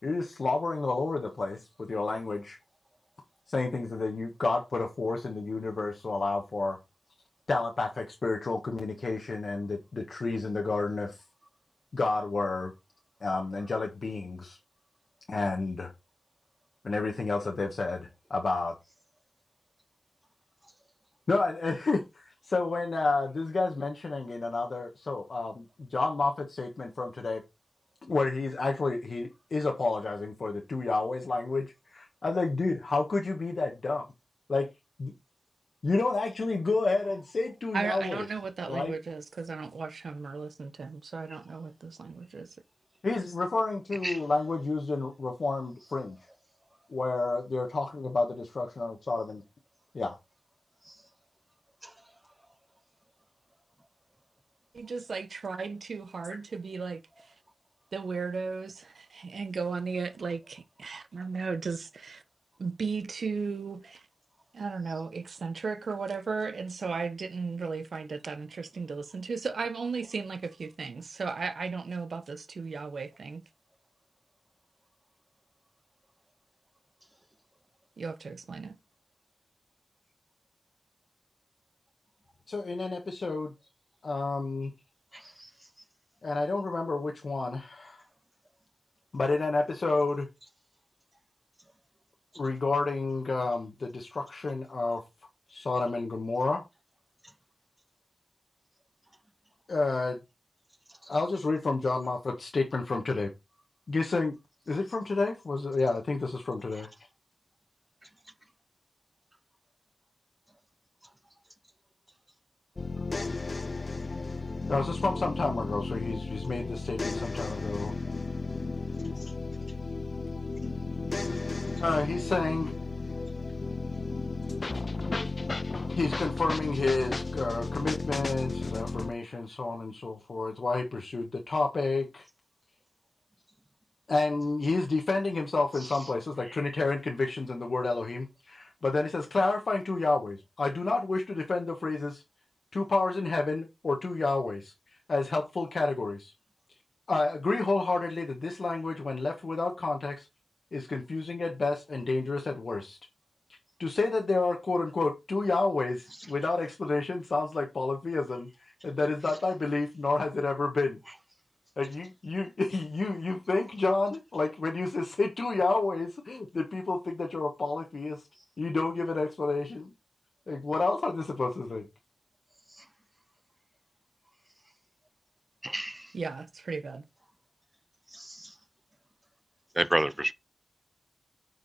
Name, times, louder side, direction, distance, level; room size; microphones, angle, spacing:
voice 1, 0.0-2.6 3.5-6.8 7.5-11.2 11.9-12.7 13.2-14.6 15.3-15.9 16.8-18.8 21.3-27.4 28.0-34.1 34.5-34.7 35.0-35.1 35.8-38.2 38.7-38.9 43.0-46.2 46.9-49.4 49.9-50.1 82.5-83.5 84.0-84.7 86.2-88.0 89.1-90.3 92.4-95.0 95.5-96.6 99.7-100.2 101.1-103.3 103.9-104.4 104.7-106.9 114.7-117.9 119.1-119.3 121.8-122.7 126.0-132.2 134.1-142.2 142.7-144.7 145.1-146.3 147.1-150.3 150.7-153.0 153.8-158.5 158.8-161.0 161.8-168.2 168.6-169.9 170.5-171.9, left 3 dB, 65° left, 1.4 m, -30 dB
voice 2, 37.7-42.6 54.7-57.3 57.9-62.2 62.6-64.0 64.5-73.4 78.0-78.7 176.1-177.0, right 4 dB, 85° right, 1.1 m, -35 dB
sound 1, 112.8-129.1, left 3 dB, 45° left, 0.5 m, -34 dB
voice 3, 175.6-176.1 178.1-178.5 179.8-180.3, right 1 dB, 15° right, 0.5 m, -29 dB
9.2 x 4.9 x 4.2 m
wide cardioid pair, 90°, 0 cm